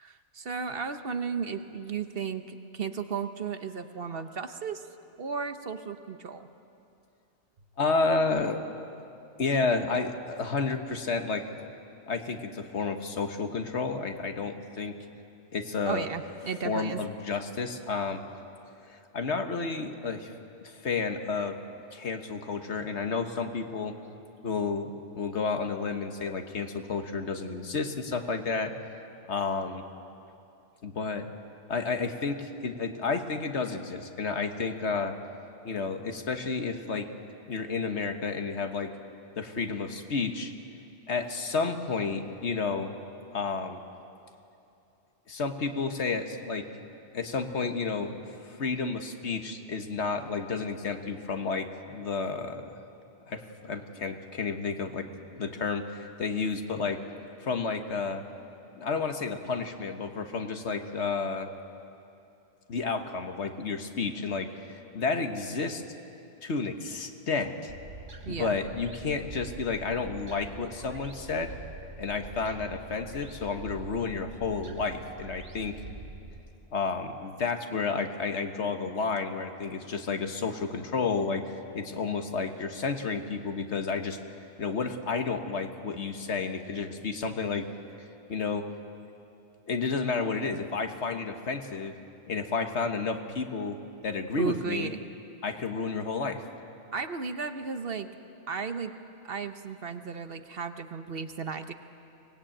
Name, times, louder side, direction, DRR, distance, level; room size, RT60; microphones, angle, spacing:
voice 1, 0.0-4.9 5.2-6.5 15.8-17.0 68.2-68.6 94.4-95.0 96.9-98.1 98.5-98.9 99.2-101.7, right 5 dB, 55° right, 8 dB, 1.1 m, -34 dB
voice 2, 7.8-8.6 9.4-11.5 12.1-15.0 15.5-16.1 16.6-18.2 18.9-20.3 20.6-21.6 21.9-24.0 24.4-28.7 29.3-29.8 30.8-31.3 31.7-35.1 35.6-37.1 37.5-38.9 39.4-40.5 41.1-42.9 43.3-43.8 45.3-46.7 47.1-52.7 53.3-55.1 55.4-57.0 57.4-58.2 58.7-61.5 62.7-65.8 66.4-67.7 68.3-71.5 72.0-75.8 76.7-84.2 84.6-87.7 88.3-88.7 89.7-91.9 92.3-94.9 95.4-96.4, left 4 dB, 70° left, 6 dB, 1.6 m, -31 dB
sound 1, 67.7-76.4, right 3 dB, 85° right, 2.8 m, -45 dB
23.5 x 19.0 x 8.9 m, 2.7 s
omnidirectional pair, 1.2 m